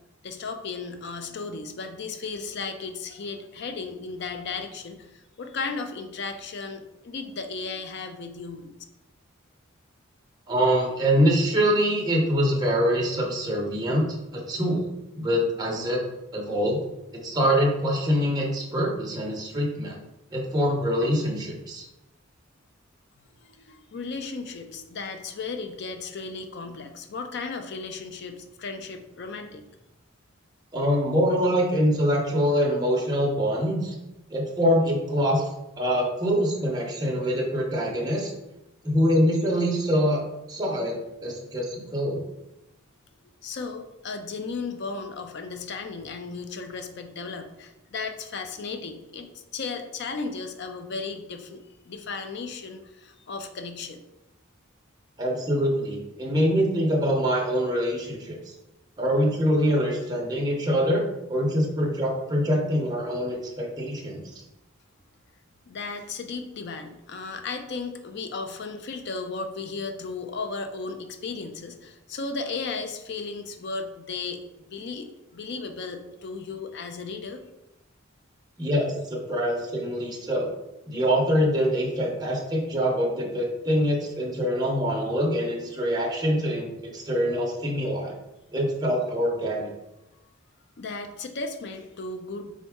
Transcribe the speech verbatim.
dystopian uh, stories, but this feels like it's head- heading in that direction. What kind of interaction did the A I have with humans? Um, initially, it was very subservient, a tool, but as it evolved, it started questioning its purpose and its treatment. It formed relationships. Relationships, that's where it gets really complex. What kind of relationships? Friendship, romantic? Um, more like intellectual and emotional bonds. It formed a close, uh, close connection with the protagonist, who initially saw saw it as just a code. So, a genuine bond of understanding and mutual respect developed. That's fascinating. It cha- challenges our very def- definition of connection. Absolutely. It made me think about my own relationships. Are we truly understanding each other or just projo- projecting our own expectations? That's a deep divide. Uh, I think we often filter what we hear through our own experiences, so the A I's feelings were they belie- believable to you as a reader? Yes, surprisingly so. The author did a fantastic job of depicting its internal monologue and its reaction to external stimuli. It felt organic. That's a testament to good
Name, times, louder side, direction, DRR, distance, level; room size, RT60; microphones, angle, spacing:
voice 1, 0.2-8.7 23.4-29.6 43.4-54.0 65.7-74.4 74.7-75.1 75.3-77.4 90.8-92.5, left 4 dB, 55° left, 7 dB, 0.5 m, -35 dB
voice 2, 10.5-14.1 14.3-14.9 15.1-16.0 16.3-16.8 17.1-19.9 20.3-21.8 30.7-33.9 34.3-35.4 35.8-38.3 38.8-40.2 40.5-41.0 41.2-42.2 55.2-58.4 59.0-64.3 78.6-80.5 80.8-88.2 88.5-89.7, equal, 20° right, -2 dB, 0.8 m, -24 dB
4.0 x 3.5 x 3.5 m, 0.94 s
head